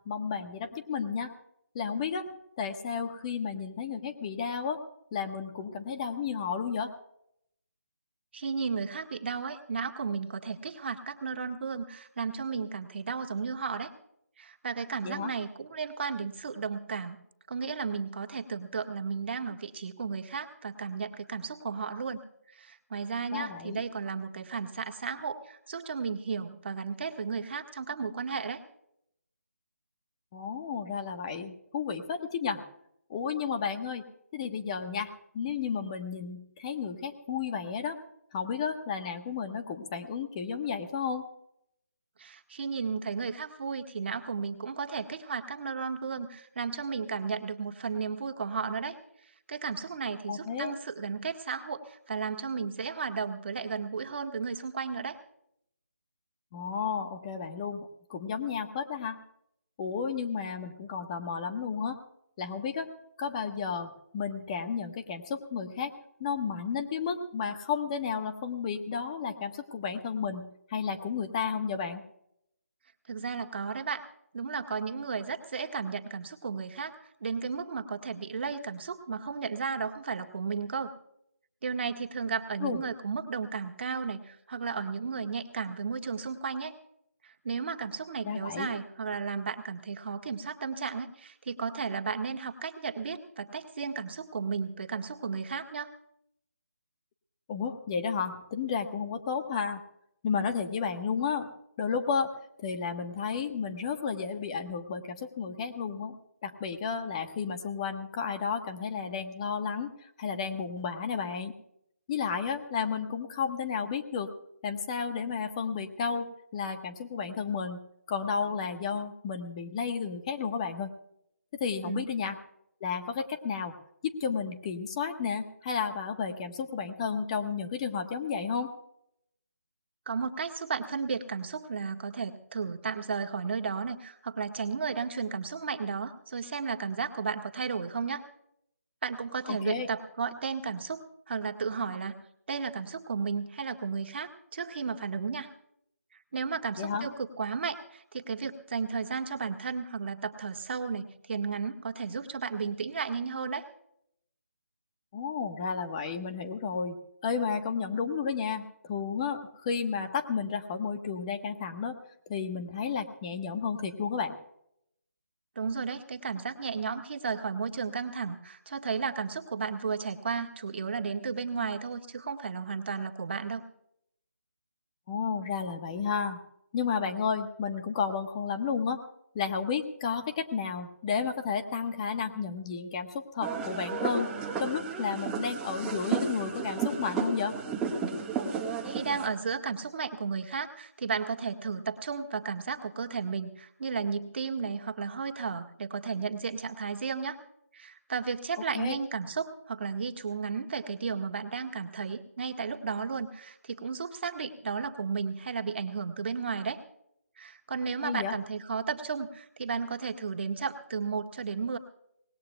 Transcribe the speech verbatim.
mong bạn giải đáp giúp mình nha. Là không biết á, tại sao khi mà nhìn thấy người khác bị đau á, là mình cũng cảm thấy đau giống như họ luôn vậy? Khi nhìn người khác bị đau ấy, não của mình có thể kích hoạt các neuron gương làm cho mình cảm thấy đau giống như họ đấy. Và cái cảm Vậy giác hả? này cũng liên quan đến sự đồng cảm, có nghĩa là mình có thể tưởng tượng là mình đang ở vị trí của người khác và cảm nhận cái cảm xúc của họ luôn. Ngoài ra Ra nhá, thì vậy. đây còn là một cái phản xạ xã hội giúp cho mình hiểu và gắn kết với người khác trong các mối quan hệ đấy. Ồ, ra là vậy, thú vị phết đó chứ nhỉ? Ủa, nhưng mà bạn ơi, thế thì bây giờ nha, nếu như mà mình nhìn thấy người khác vui vẻ đó, không biết á là não của mình nó cũng phản ứng kiểu giống vậy phải không? Khi nhìn thấy người khác vui thì não của mình cũng có thể kích hoạt các neuron gương làm cho mình cảm nhận được một phần niềm vui của họ nữa đấy. Cái cảm xúc này thì Ồ, giúp thế tăng sự gắn kết xã hội và làm cho mình dễ hòa đồng với lại gần gũi hơn với người xung quanh nữa đấy. ồ, ô bạn luôn, cũng giống nhau phết đó ha. Ủa, nhưng mà mình cũng còn tò mò lắm luôn á, là không biết á, có bao giờ mình cảm nhận cái cảm xúc của người khác nó mạnh đến cái mức mà không thể nào là phân biệt đó là cảm xúc của bản thân mình hay là của người ta không vậy bạn? Thực ra là có đấy bạn. Đúng là có những người rất dễ cảm nhận cảm xúc của người khác đến cái mức mà có thể bị lây cảm xúc mà không nhận ra đó không phải là của mình cơ. Điều này thì thường gặp ở những Luôn. người có mức đồng cảm cao này, hoặc là ở những người nhạy cảm với môi trường xung quanh ấy. Nếu mà cảm xúc này Ra kéo vậy. dài hoặc là làm bạn cảm thấy khó kiểm soát tâm trạng ấy, thì có thể là bạn nên học cách nhận biết và tách riêng cảm xúc của mình với cảm xúc của người khác nhé. Ủa, vậy đó hả? Tính ra cũng không có tốt ha. Nhưng mà nói thiệt với bạn luôn á, đôi lúc á, thì là mình thấy mình rất là dễ bị ảnh hưởng bởi cảm xúc của người khác luôn á. Đặc biệt á, là khi mà xung quanh có ai đó cảm thấy là đang lo lắng hay là đang buồn bã nè bạn. Với lại á, là mình cũng không thể nào biết được làm sao để mà phân biệt đâu là cảm xúc của bản thân mình, còn đâu là do mình bị lây từ người khác luôn các bạn ơi. Thế thì Ừ. không biết đó nha, là có cái cách nào giúp cho mình kiểm soát nè, hay là bảo vệ cảm xúc của bản thân trong những cái trường hợp giống vậy hông? Có một cách giúp bạn phân biệt cảm xúc là có thể thử tạm rời khỏi nơi đó này, hoặc là tránh người đang truyền cảm xúc mạnh đó, rồi xem là cảm giác của bạn có thay đổi không nhé. Bạn cũng có Ô thể luyện kê, tập gọi tên cảm xúc hoặc là tự hỏi là đây là cảm xúc của mình hay là của người khác trước khi mà phản ứng nha. Nếu mà cảm vậy xúc hả? tiêu cực quá mạnh thì cái việc dành thời gian cho bản thân hoặc là tập thở sâu này, thiền ngắn có thể giúp cho bạn bình tĩnh lại nhanh hơn đấy. Ồ, ra là vậy, mình hiểu rồi. Ê, mà công nhận đúng luôn đó nha. Thường á, khi mà tách mình ra khỏi môi trường đang căng thẳng đó, thì mình thấy là nhẹ nhõm hơn thiệt luôn á bạn. Đúng rồi đấy, cái cảm giác nhẹ nhõm khi rời khỏi môi trường căng thẳng cho thấy là cảm xúc của bạn vừa trải qua chủ yếu là đến từ bên ngoài thôi chứ không phải là hoàn toàn là của bạn đâu. Ồ, ra là vậy ha. Nhưng mà bạn ơi, mình cũng còn băn khoăn lắm luôn á, là hổng biết có cái cách nào để mà có thể tăng khả năng nhận diện cảm xúc thật của bản thân trong lúc là mình đang ở giữa những cái người có cảm xúc mạnh hông vậy? Khi đang ở giữa cảm xúc mạnh của người khác thì bạn có thể thử tập trung vào cảm giác của cơ thể mình như là nhịp tim này hoặc là hơi thở để có thể nhận diện trạng thái riêng nhé. Và việc chép Ô lại kê. nhanh cảm xúc hoặc là ghi chú ngắn về cái điều mà bạn đang cảm thấy ngay tại lúc đó luôn thì cũng giúp xác định đó là của mình hay là bị ảnh hưởng từ bên ngoài đấy. Còn nếu mà Hay bạn vậy? cảm thấy khó tập trung thì bạn có thể thử đếm chậm từ một cho đến mười.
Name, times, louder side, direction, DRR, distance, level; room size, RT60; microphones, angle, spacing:
voice 1, 0.0-1.3 1.7-4.8 5.1-6.9 15.0-15.3 23.3-23.8 30.3-32.6 33.1-34.1 34.3-38.0 38.3-41.2 50.3-50.7 56.5-59.2 59.8-62.0 62.4-62.9 63.2-65.9 66.2-72.0 82.6-82.8 88.2-88.7 97.5-99.8 100.2-101.5 101.8-102.3 102.6-106.2 106.4-111.5 112.1-114.3 114.6-120.9 121.6-122.4 122.8-123.7 124.0-128.7 139.5-139.9 146.8-147.1 155.1-161.9 162.3-164.3 175.1-176.4 176.7-179.0 179.3-184.3 184.6-187.5 198.7-198.9 208.0-208.4, left 6 dB, 25° left, 6 dB, 1.2 m, -32 dB
voice 2, 8.3-13.9 14.4-17.2 17.5-22.2 22.5-28.6 42.2-49.0 49.5-55.2 73.1-74.0 74.3-80.9 81.6-86.8 87.2-95.9 121.8-122.1 130.1-138.3 139.0-142.2 142.5-145.5 146.3-153.7 165.5-173.6 188.8-197.4 197.7-206.8 207.4-211.8, right 5 dB, 45° right, 4 dB, 1.6 m, -34 dB
sound 1, 183.4-189.3, right 5 dB, 10° right, 1.6 m, -33 dB
25.0 x 20.0 x 2.3 m, 0.73 s
figure-of-eight pair, 160°, 8 cm